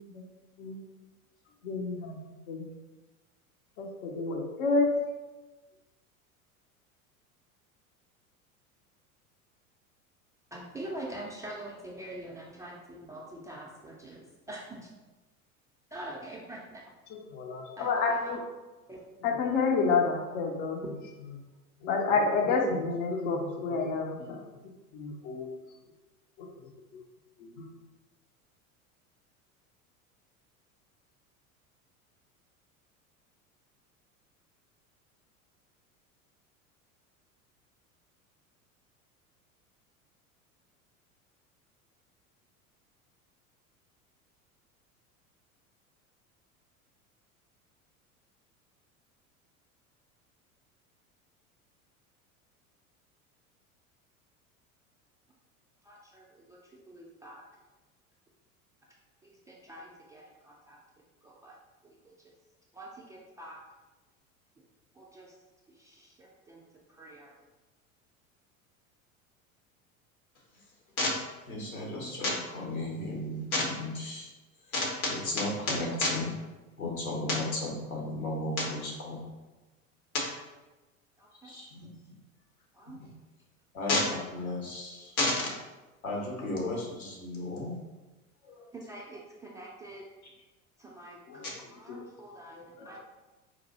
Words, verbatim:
Test the board. Good. I feel like I'm struggling to hear you and I'm trying to multitask, which is not okay right now. Oh, I, I can hear you loud and clear though. But I, I guess it's the network where I am. Not sure if Ugochukwu is back. We've been trying to get in contact with Ugo, but we will just, once he gets back, we'll just shift into prayer. Yes, so I just tried calling him and it's not connecting both on WhatsApp and normal voice call. Okay. Wow. Hi, happiness. Andrew, your voice is low. Connect, it's connected to my Bluetooth. Hold on. I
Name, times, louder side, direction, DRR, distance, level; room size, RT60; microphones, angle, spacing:
voice 1, 1.6-2.2 2.5-2.7 3.8-4.9 17.1-18.4 19.2-20.8 21.8-24.4 24.9-25.5 26.4-27.0 27.4-27.7 91.3-91.4 91.9-92.0 92.6-92.9, left 4 dB, 55° left, 1 dB, 0.7 m, -29 dB
voice 2, 10.5-14.9 15.9-16.8 17.8-18.3 18.9-19.0 55.8-57.4 59.2-60.8 61.2-61.6 61.8-62.3 62.7-63.6 64.9-65.4 65.7-67.3 81.2-81.5 82.7-83.0 88.7-90.0 90.8-93.0, right 1 dB, 10° right, -5 dB, 0.3 m, -45 dB
voice 3, 71.5-74.3 74.7-76.3 76.8-79.2 81.4-81.9 83.0-83.1 83.7-85.3 86.0-87.7 88.4-88.6, left 2 dB, 75° left, -2 dB, 1.4 m, -32 dB
4.1 x 2.6 x 4.0 m, 1.1 s
figure-of-eight pair, 75°, 43 cm